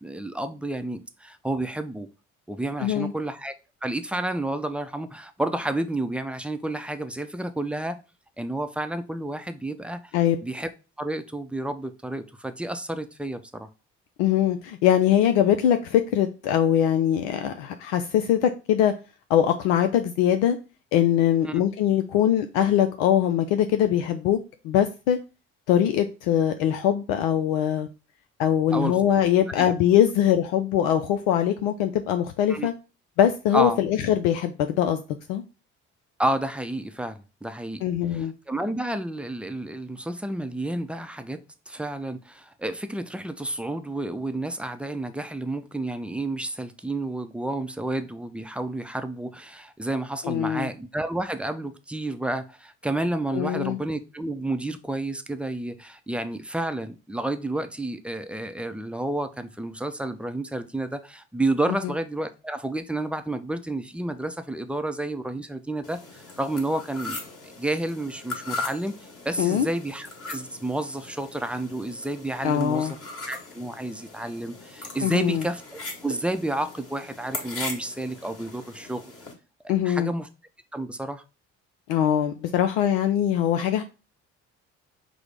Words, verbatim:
الأب يعني هو بيحبه وبيعمل عشانه اهم. كل حاجة، فلقيت فعلًا إن والدي الله يرحمه برضه حاببني وبيعمل عشاني كل حاجة، بس هي الفكرة كلّها إن هو فعلًا كل واحد بيبقى أيوه. بيحب بطريقته وبيربّي بطريقته، فدي أثّرت فيّا بصراحة. اهم، يعني هي جابت لك فكرة أو يعني ح حسّستك كده أو أقنعتك زيادة إن إمم. ممكن يكون أهلك آه، هُم كده، كده بيحبوك، بس طريقة الحُب أو أو إن أو هو الخوف يبقى مختلف. بيظهر حُبّه أو خوفه عليك ممكن تبقى إمم. مختلفة، بس هو في آه. الآخر بيحبك، ده قصدك صح؟ آه، ده حقيقي فعلًا، ده حقيقي. اهم. كمان بقى ال ال ال المسلسل مليان بقى حاجات فعلًا آآ، فكرة رحلة الصعود و والناس أعداء النجاح اللي ممكن يعني إيه مش سالكين وجواهم سواد وبيحاولوا يحاربوا زي ما حصل معاه، إمم. ده الواحد قابله كتير بقى، كمان لمّا الواحد إمم. ربنا يكرمه بمدير كويس كده ي يعني فعلًا لغاية دلوقتي آآ آآ اللي هو كان في المسلسل إبراهيم سردينة ده بيُدرّس اهم. لغاية دلوقتي، أنا فوجئت إن أنا بعد ما كبرت إن في مدرسة في الإدارة زي إبراهيم سردينة ده، رغم إن هو كان جاهل مش مش متعلّم، بس إمم. إزاي بيحفّز موظف شاطر عنده، إزاي بيعلّم آه. موظف إن هو عايز يتعلّم، إزاي اهم. بيكافئه وإزاي بيعاقب واحد عارف إن هو مش سالك أو بيضر الشغل، حاجة اهم. مفيدة جدًا بصراحة. آه، بصراحة يعني هو حاجة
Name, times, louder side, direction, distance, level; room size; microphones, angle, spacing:
voice 1, 0.0-2.1 2.5-3.5 3.8-8.0 8.4-10.0 10.4-10.7 11.0-13.7 21.5-21.6 28.7-29.0 29.6-29.7 32.5-32.7 33.5-33.8 36.2-37.8 38.1-67.2 67.6-73.0 73.3-79.0 79.8-80.3 80.7-81.2, right 1 dB, 5° right, 0.5 m, -30 dB
voice 2, 2.8-3.1 10.1-10.4 14.2-18.9 19.3-20.6 20.9-24.4 24.6-25.2 25.7-27.9 28.4-32.7 33.2-35.0 35.3-35.4 37.8-38.3 50.2-50.7 53.3-53.8 69.4-69.7 72.4-72.9 75.0-75.4 79.7-80.1 81.9-83.8, left 10 dB, 75° left, 0.5 m, -22 dB
sound 1, 65.8-79.3, left 3 dB, 40° left, 1.6 m, -39 dB
4.9 x 2.0 x 4.7 m
hypercardioid pair, 50°, 35 cm